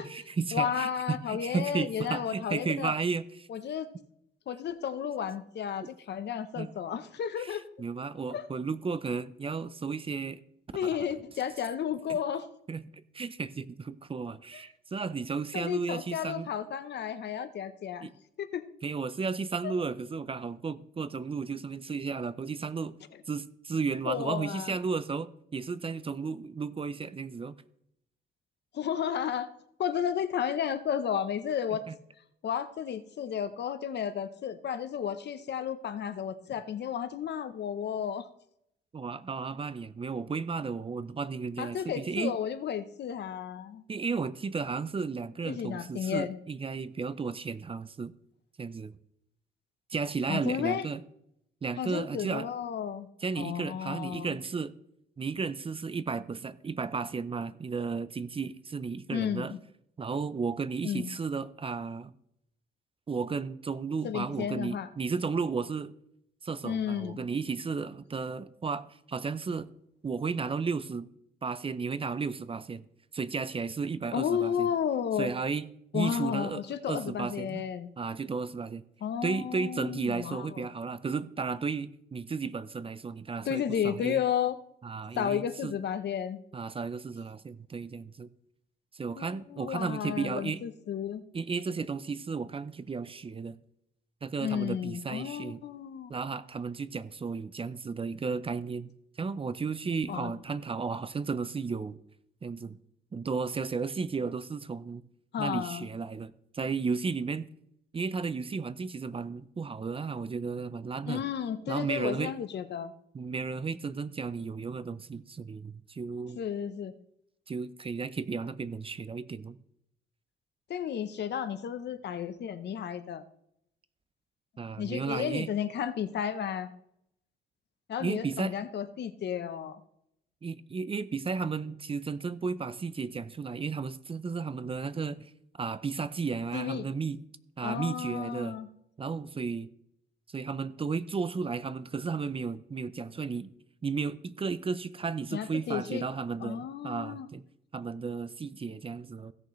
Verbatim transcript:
才哇，讨才可厌！以发原来我讨才可以厌的，发育。我就是我就是中路玩家，最讨厌这样的射手啊！没有吧？我我路过可能要收一些啊，假假路过，先路过啊，是啊，你从特下路要地从下路去上，跑上来还要假假，一没有，我是要去上路的，可是我刚好过过中路，就顺便吃一下了，过去上路支支援完，我要回去下哇路的时候，也是在中路路过一下这样子哦。哇！我真的最讨厌这样的射手啊！每次我我要自己吃，结果过后就没有得吃，不然就是我去下路帮他的时候，我吃了冰淇淋，他就骂我哦，我啊啊骂你啊，没有，我不会骂的，我我很欢迎人家他就来吃，并且可以吃我，我诶，就不可以吃他，因因为我记得好像是两个人同继续拿时吃，经验应该比较多钱，好像是这样子，加起来啊，啊真的咩？两两个两个啊，好像子就啊，哦，像你一个人，好像你一个人哦，吃，你一个人吃是一百 percent 一百八千嘛，你的经济是你一个人的，嗯然后我跟你一起嗯，吃的啊、我跟中路啊，这笔我跟你钱的话，你是中路，我是射手啊，我跟嗯，你一起吃的的话，好像是我会拿到六十八仙，你会拿到六十八仙，所以加起来是一百二十八仙，所以还哦，会溢出那哇，就个二二十八多二十八仙先，啊，就多二十八仙。对于对于整体哦，来说会比较哇哦，好啦，可是当然对于你自己本身来说，你当然是对会不自己对爽因为哦，啊，因少一为是个四十八先，啊少一个四十八线，对这样子，所以我看我看他们 哇，K P L，冷知因识，因因为这些东西是我看 K P L 学的，那个他们的比嗯，赛学，哦，然后他他们就讲说有这样子的一个概念，然后我就去哦哇，探讨哦，好像真的是有这样子，很多小小的细节我都是从那里学啊，来的，在游戏里面，因为它的游戏环境其实蛮不好的啊，我觉得蛮烂的，嗯，然后对对对，我没有人会是这样子觉得，没有人会真正教你有用的东西，所以就。是是是。就可以在 K P L 那边能学到一点哦。对你学到你是不是打游戏很厉害的？啊，你去，没有啦，因为因为你整天看比赛嘛，然后因为你又比赛，懂这样多细节哦。因因因为比赛他们其实真正不会把细节讲出来，因为他们是这这是他们的那个啊必杀技来嘛，他们的秘密秘啊秘诀来的，哦，然后所以所以他们都会做出来，他们可是他们没有没有讲出来，你你没有一个一个去看，你是不你要自会发觉到己去他们的啊哦，对他们的细节这样子哦。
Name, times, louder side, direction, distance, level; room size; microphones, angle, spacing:
voice 1, 0.0-3.5 6.6-6.7 7.4-10.4 12.7-16.5 18.0-18.1 18.8-23.0 23.3-27.6 31.9-32.0 38.9-42.3 43.9-48.1 48.6-48.9 49.9-51.0 51.6-52.5 53.2-54.7 55.2-59.5 60.0-62.1 63.1-65.9 66.4-69.7 70.0-71.1 71.4-72.8 73.1-74.7 75.2-75.7 75.9-77.7 78.0-78.8 79.2-84.2 84.8-85.8 86.5-88.3 88.9-90.6 91.3-93.6 94.2-95.6 96.1-98.9 99.2-102.0 102.4-102.8 103.1-105.0 105.4-107.5 107.9-111.2 111.7-112.3 113.1-116.4 117.5-119.6 124.6-125.5 128.0-128.5 130.4-135.3 135.6-137.2 137.6-138.6 139.0-139.7 140.3-143.5 143.8-147.4 147.7-149.3, right 5 dB, 30° right, 0.6 m, -34 dB
voice 2, 0.5-2.9 3.5-3.9 4.5-7.6 8.3-8.5 10.7-12.5 14.5-14.6 15.5-18.1 18.4-18.6 19.6-19.7 24.0-24.7 28.7-29.5 29.8-31.9 32.4-38.3 41.6-43.8 45.5-46.4 50.3-50.8 51.8-53.1 53.4-54.3 59.1-59.6 60.8-61.1 64.0-64.9 66.6-67.2 74.1-75.3 75.9-77.9 79.0-80.7 83.4-84.6 85.1-86.4 89.2-91.2 94.4-96.1 100.1-100.3 105.3-105.9 111.0-112.9 116.4-116.9 120.7-123.3 124.8-126.7 127.9-129.8 136.5-136.9 137.6-138.7 145.3-146.0 146.4-147.3, left 8 dB, 60° left, 0.9 m, -33 dB
16.5 x 6.5 x 3.2 m
cardioid pair, 90°, 20 cm